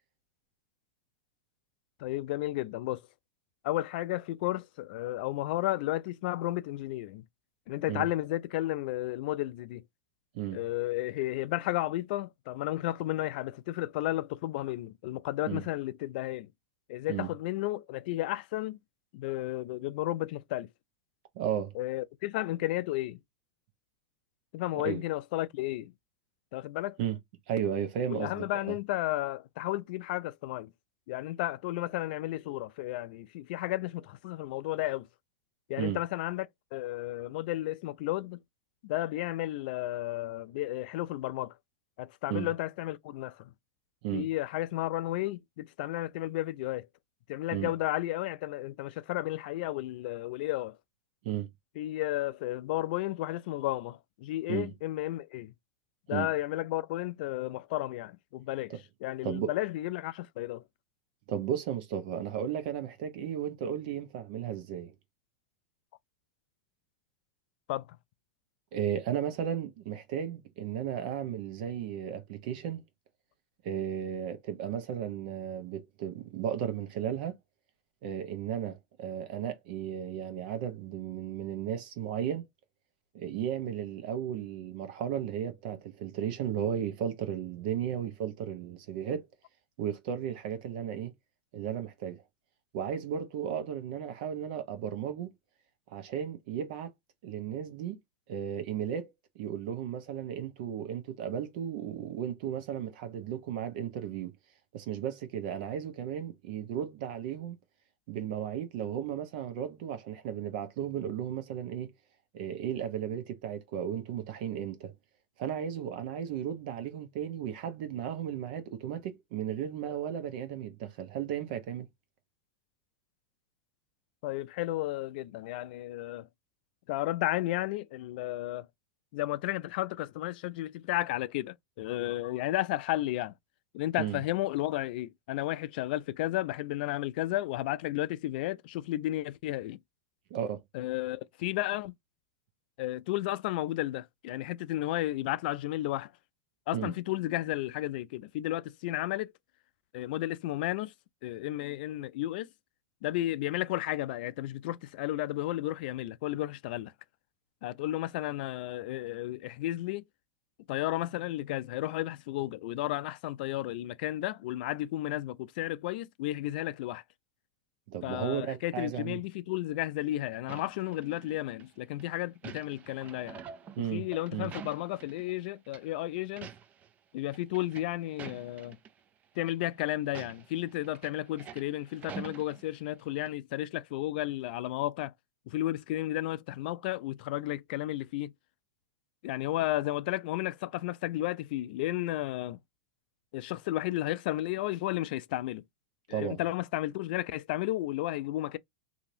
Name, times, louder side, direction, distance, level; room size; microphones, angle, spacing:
voice 1, 2.0-3.0 3.6-7.2 7.7-9.8 10.5-16.5 16.9-18.8 19.1-20.7 21.8-23.2 24.5-25.9 26.5-27.0 28.1-30.7 31.1-35.1 35.7-38.4 38.8-41.5 42.0-43.5 44.1-46.9 47.3-50.8 51.8-55.5 56.1-58.7 59.0-60.6 67.7-67.9 124.2-126.3 126.9-128.7 129.1-133.3 133.7-139.8 140.7-141.9 142.8-146.1 146.7-149.3 149.9-150.9 151.2-152.5 153.0-156.9 157.6-160.0 160.7-167.0 168.0-173.4 173.9-176.5 177.1-178.8 179.4-185.1 185.5-188.3 189.2-192.6 193.3-195.6 196.1-198.6, left 16 dB, 60° left, 0.4 m, -33 dB
voice 2, 21.3-21.7 24.8-25.0 27.0-27.2 27.5-28.8 35.8-36.0 42.3-42.5 44.0-44.3 47.5-47.7 51.2-51.5 54.5-54.7 56.1-56.3 58.7-58.8 59.2-59.5 61.3-64.9 68.7-72.8 73.6-77.4 78.0-82.4 83.1-89.2 89.8-91.1 91.5-92.2 92.7-95.3 95.9-96.9 97.2-98.0 98.3-104.3 104.7-107.6 108.1-111.9 112.3-114.9 115.4-121.9 134.0-134.2 140.3-140.6 146.7-146.9 167.9-169.2 173.8-174.1 174.3-174.5 196.1-196.4, right 9 dB, 60° right, 0.9 m, -34 dB
stepping down into the dungeon, 170.5-171.6 172.0-175.4 175.7-175.8 176.2-176.9 177.2-178.9 179.4-179.5 180.0-183.0 183.3-183.4, right 8 dB, 30° right, 0.4 m, -47 dB
2.9 x 2.7 x 2.6 m
supercardioid pair, 130°, 6 cm